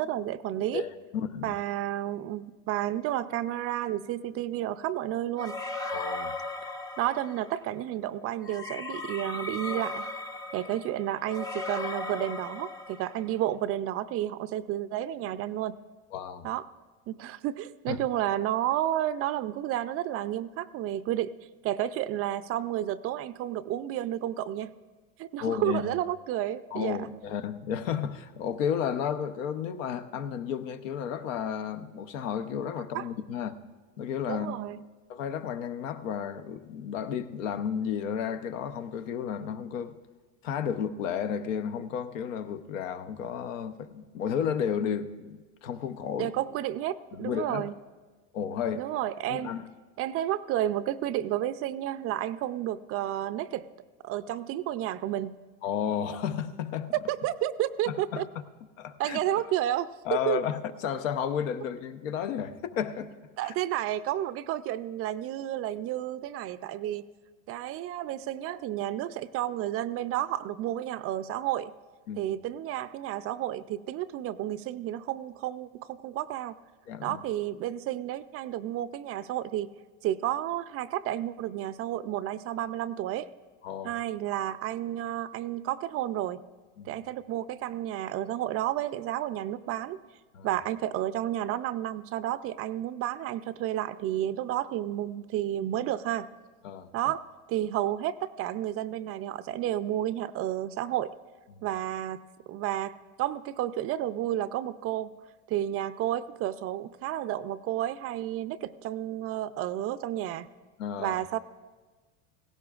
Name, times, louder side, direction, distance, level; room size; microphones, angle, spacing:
voice 1, 0.0-0.8 1.4-5.6 7.0-10.1 10.5-15.8 16.4-16.6 17.1-21.3 21.6-24.7 25.2-27.0 32.9-33.1 34.3-34.8 46.2-47.8 48.8-49.6 50.0-53.6 54.0-55.4 57.1-58.2 59.0-59.9 60.3-60.4 63.4-67.0 67.5-71.7 72.2-76.5 77.0-79.7 80.0-83.3 83.8-86.4 86.8-90.0 90.4-96.3 96.9-97.2 97.5-101.1 101.6-102.2 102.5-105.1 105.5-110.5 111.0-111.4, right 12 dB, 40° right, 0.4 m, -31 dB
voice 2, 0.7-1.5 5.9-6.4 16.1-16.5 17.9-18.0 25.4-25.9 26.7-33.6 34.0-34.6 35.1-40.0 40.4-46.3 47.2-47.7 48.3-48.9 49.3-49.6 55.6-56.9 57.9-58.2 58.8-59.2 60.0-63.1 63.4-63.5 72.1-72.2 76.9-77.2 83.6-83.9 86.8-86.9 90.3-90.5 96.6-96.9 110.8-111.2, left 8 dB, 85° left, 0.8 m, -32 dB
sound 1, 5.4-7.6 8.4-13.3, left 2 dB, 10° left, 0.7 m, -37 dB
17.5 x 16.0 x 2.4 m
supercardioid pair, 110°, 38 cm